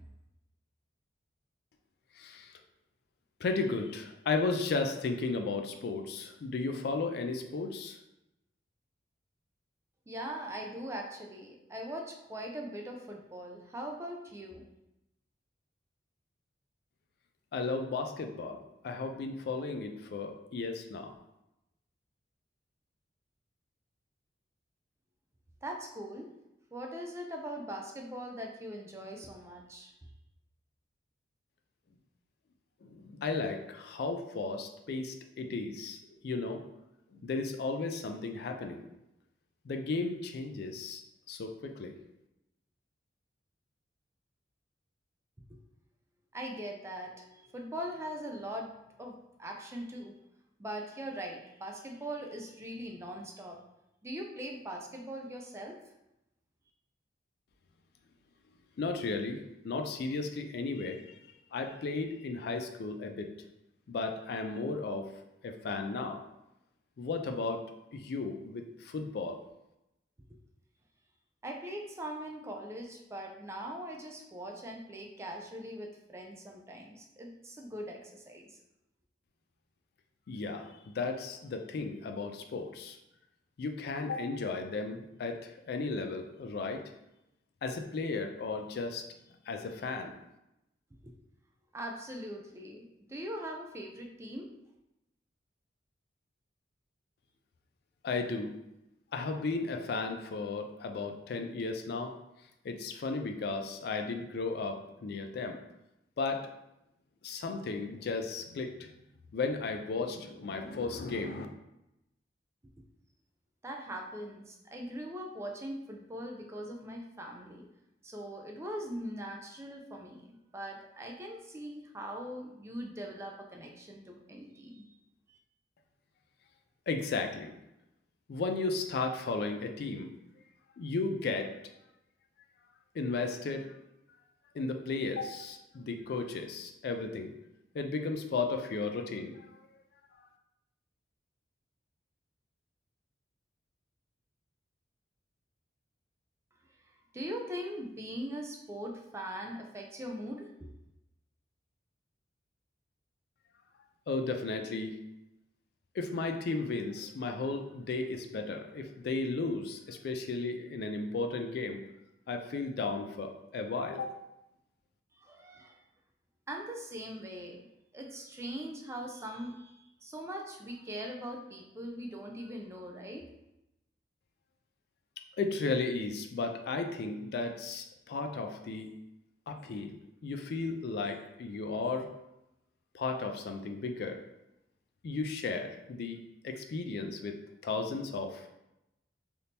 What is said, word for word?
Pretty good. I was just thinking about sports. Do you follow any sports? Yeah, I do actually. I watch quite a bit of football. How about you? I love basketball. I have been following it for years now. That's cool. What is it about basketball that you enjoy so much? I like how fast paced it is. You know, there is always something happening. The game changes so quickly. I get that. Football has a lot of action too. But you're right, basketball is really non stop. Do you play basketball yourself? Not really, not seriously anyway. I played in high school a bit, but I am more of a fan now. What about you with football? I played some in college, but now I just watch and play casually with friends sometimes. It's a good exercise. Yeah, that's the thing about sports. You can enjoy them at any level, right? As a player or just as a fan. Absolutely. Do you have a favorite team? I do. I have been a fan for about ten years now. It's funny because I didn't grow up near them, but something just clicked when I watched my first game. That happens. I grew up watching football because of my family, so it was natural for me. But I can see how you develop a connection to any team. Exactly. When you start following a team, you get invested in the players, the coaches, everything. It becomes part of your routine. Do you think being a sport fan affects your mood? Oh, definitely. If my team wins, my whole day is better. If they lose, especially in an important game, I feel down for a while. I'm the same way. It's strange how some so much we care about people we don't even know, right? It really is, but I think that's part of the appeal. You feel like you are part of something bigger. You share the experience with thousands of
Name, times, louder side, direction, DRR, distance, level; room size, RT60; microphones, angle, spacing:
voice 1, 2.2-2.5 3.4-8.0 17.5-21.1 32.8-36.0 36.2-36.6 37.1-38.9 39.7-41.0 41.3-41.9 58.8-59.4 59.6-61.1 61.5-63.3 63.9-65.1 65.4-66.2 67.0-67.6 67.9-69.4 80.3-83.0 83.6-86.8 87.6-89.0 89.5-90.1 98.0-98.6 99.1-102.1 102.6-105.6 106.2-106.5 107.2-108.9 109.3-111.5 126.9-127.5 128.3-130.1 130.8-131.5 132.9-133.7 134.5-137.3 137.7-139.5 154.1-155.0 155.9-161.8 162.3-164.2 175.4-178.9 179.5-180.0 180.2-182.1 182.9-184.2 185.0-186.2 186.4-188.6, left 3 dB, 60° left, 6 dB, 0.3 m, -34 dB
voice 2, 10.1-14.6 25.6-26.3 26.7-29.9 46.3-48.7 49.0-50.1 50.6-53.6 54.0-55.8 71.4-78.6 91.0-91.1 91.7-92.8 93.1-94.5 113.6-117.7 118.0-120.2 120.5-124.9 125.3-125.4 146.8-150.7 165.2-165.8 166.5-167.7 167.9-173.3, equal, 15° right, 1 dB, 0.3 m, -41 dB
3.4 x 2.6 x 2.8 m, 0.89 s
head